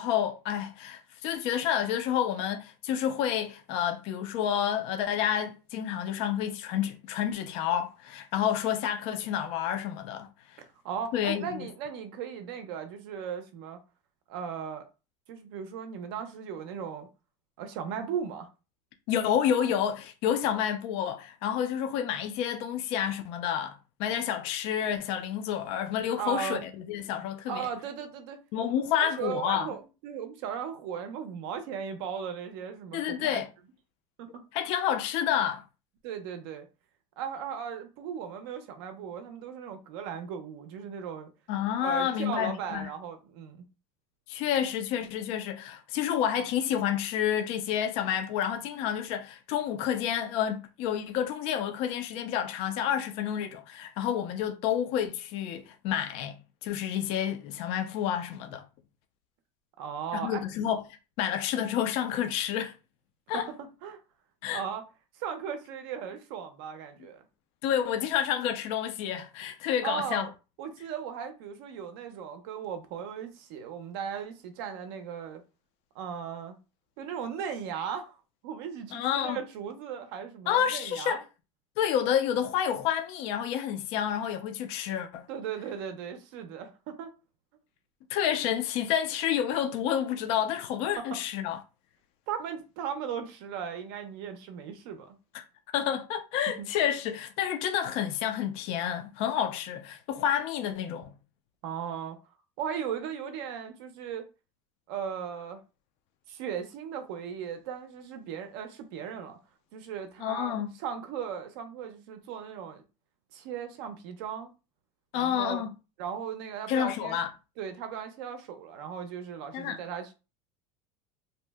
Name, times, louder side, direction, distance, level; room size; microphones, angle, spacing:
voice 1, 0.0-10.6 11.1-11.7 19.1-27.7 28.5-29.7 32.9-33.5 34.5-35.6 41.5-42.9 44.3-58.6 60.1-60.8 61.2-62.7 63.3-63.5 64.4-64.6 67.6-70.3 78.9-79.4 80.5-81.2 81.8-85.3 88.1-91.6 95.3-95.4 95.7-101.1 110.2-110.7 115.1-115.7 116.7-117.3 119.5-119.8, left 9 dB, 40° left, 0.3 m, -29 dB
voice 2, 10.8-13.8 14.3-14.8 15.3-17.1 17.6-18.5 26.2-26.6 27.5-33.4 34.2-34.4 36.0-36.7 37.2-41.3 41.8-43.7 59.8-60.4 63.3-64.0 64.5-64.8 65.2-67.2 69.8-70.3 70.6-75.4 75.9-76.6 77.0-78.2 78.4-81.2 85.3-87.1 91.0-91.2 92.3-95.2 96.6-96.7 101.6-102.2 102.6-104.3 104.9-105.6 106.3-109.4 109.7-112.8 113.3-114.5 115.1-115.6 116.0-117.2 117.6-120.1, right 7 dB, 55° right, 0.5 m, -37 dB
2.7 x 2.0 x 3.3 m
cardioid pair, 175°, 15 cm